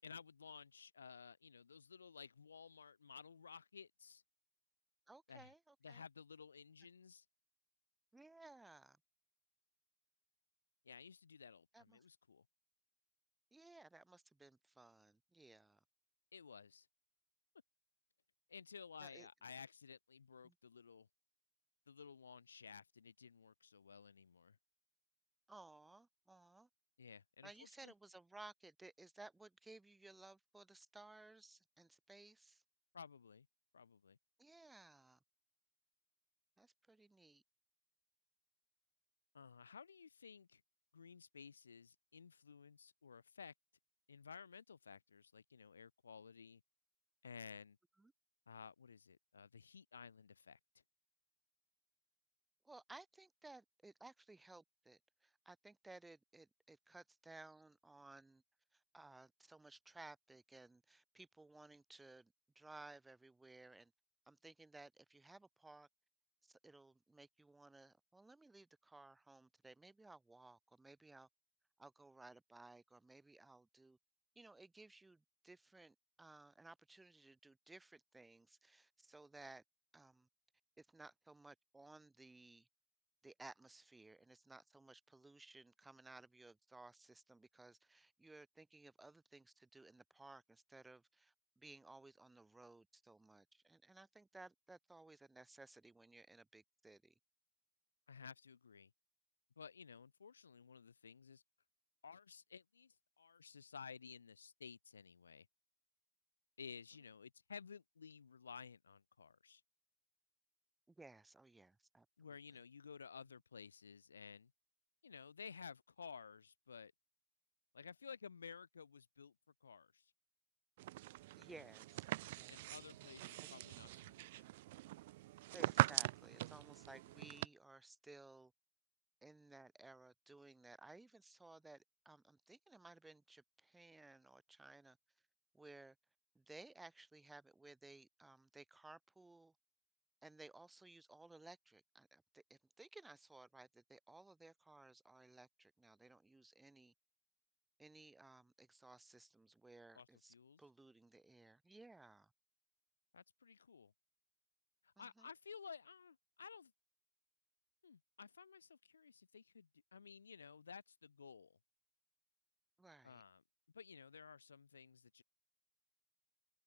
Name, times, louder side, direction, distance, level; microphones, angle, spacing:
voice 1, 0.0-4.2 5.3-5.5 5.8-7.2 10.8-12.4 16.3-16.9 18.5-21.1 21.9-24.6 27.0-27.9 32.9-33.5 33.7-34.2 39.3-40.6 40.9-43.5 44.1-46.6 47.2-47.8 48.5-50.6 98.1-98.9 99.6-101.4 102.0-105.5 106.6-109.6 112.2-114.5 115.0-116.9 117.7-119.3 119.6-120.1 122.5-124.4 149.9-150.6 153.1-153.9 154.8-156.7 157.8-161.6 163.0-163.4 163.7-165.2, left 6 dB, 70° left, 5.1 m, -55 dB
voice 2, 5.1-6.0 8.1-9.0 11.7-12.0 13.5-15.8 19.0-19.3 20.4-20.5 25.5-26.7 27.4-32.6 34.4-35.2 36.6-37.4 48.0-48.1 52.6-58.4 58.7-63.9 64.3-65.9 66.4-71.3 71.8-74.0 74.4-79.6 79.9-80.3 80.8-82.7 83.2-97.1 110.9-112.1 121.4-122.1 122.3-122.6 123.4-123.5 125.5-128.5 129.2-135.0 135.5-136.0 136.4-139.6 140.2-146.9 147.8-152.3 155.0-155.3 162.8-163.2, right 2 dB, 10° right, 7.0 m, -60 dB
sound 1, 120.8-127.5, right 17 dB, 55° right, 1.6 m, -42 dB
figure-of-eight pair, 90°, 0 cm